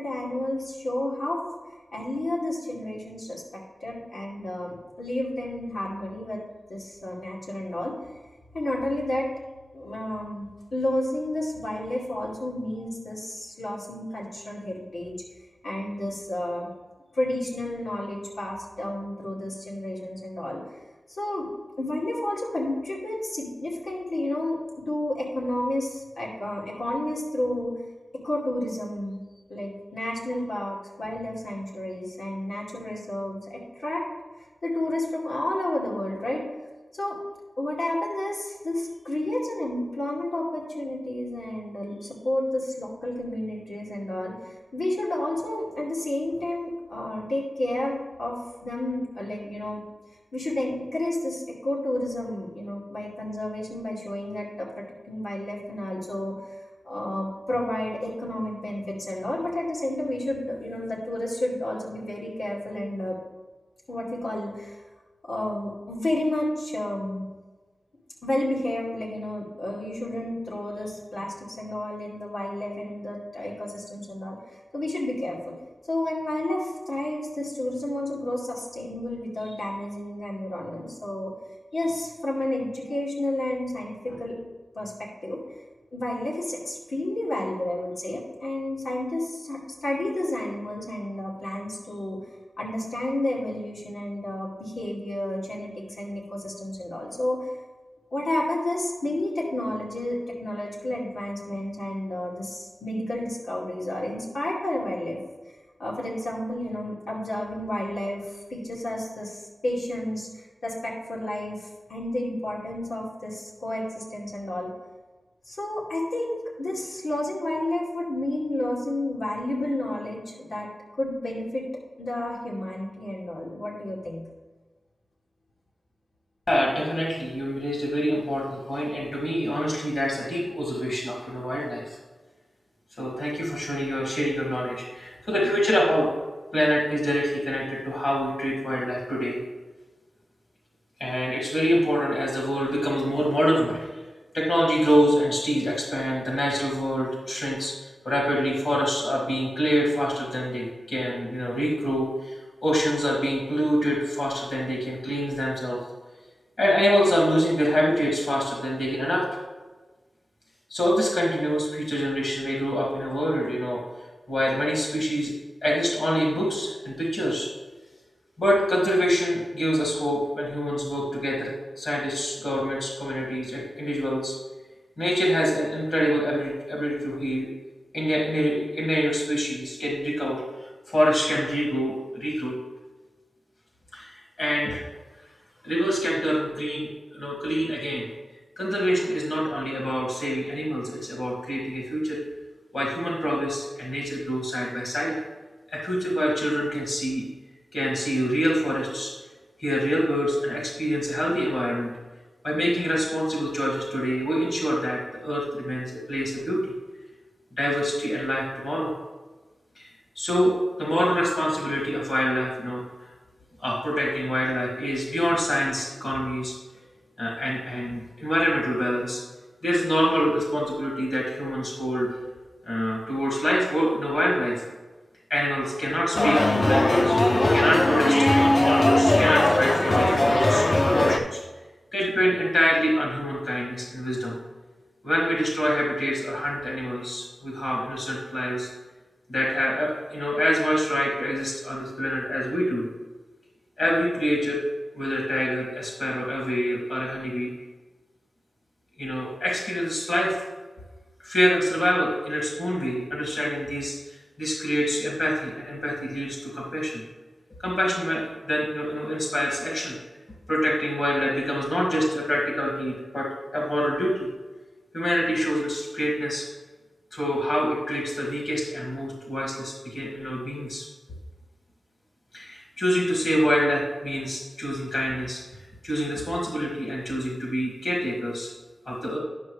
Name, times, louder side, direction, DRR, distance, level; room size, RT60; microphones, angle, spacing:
voice 1, 0.0-1.4 1.9-3.4 3.8-6.4 6.7-7.9 8.5-9.3 9.7-15.1 15.6-16.7 17.1-20.6 21.2-21.5 21.8-24.6 24.9-27.7 28.2-29.2 29.5-34.0 34.6-36.4 37.0-37.2 37.6-44.4 44.7-49.8 50.3-56.4 56.8-63.2 63.9-64.8 65.2-67.3 68.2-75.5 75.9-81.3 81.7-84.4 84.7-85.4 85.9-92.2 92.6-97.5 98.1-105.2 105.8-114.7 115.5-120.7 121.0-121.7 122.0-124.2 135.3-135.5, left 1 dB, 85° left, -4 dB, 2.2 m, -31 dB
voice 2, 126.5-132.0 133.0-136.1 136.5-139.4 141.0-143.9 144.3-147.7 148.0-155.8 156.6-159.2 160.7-163.8 164.3-165.3 165.6-167.5 168.4-174.3 175.0-177.5 177.9-180.4 180.9-182.5 183.9-184.8 185.6-188.0 188.6-192.2 192.7-195.1 195.7-197.3 197.7-199.1 199.6-201.9 202.4-206.7 207.6-208.9 209.8-212.8 213.6-216.5 217.2-219.2 219.6-222.3 222.7-224.6 225.3-228.3 228.5-231.4 231.9-234.4 235.0-238.7 239.3-242.9 243.8-244.6 244.9-247.5 249.0-250.4 251.2-257.0 257.6-260.0 260.5-264.3 264.9-266.4 267.1-270.9 272.3-275.4 275.8-278.5 278.8-279.2, equal, 70° left, -3 dB, 2.2 m, -26 dB
sound 1, 226.1-231.2, left 1 dB, 40° left, 0.5 m, -20 dB
10.5 x 6.3 x 3.2 m, 1.2 s
wide cardioid pair, 85°, 0 cm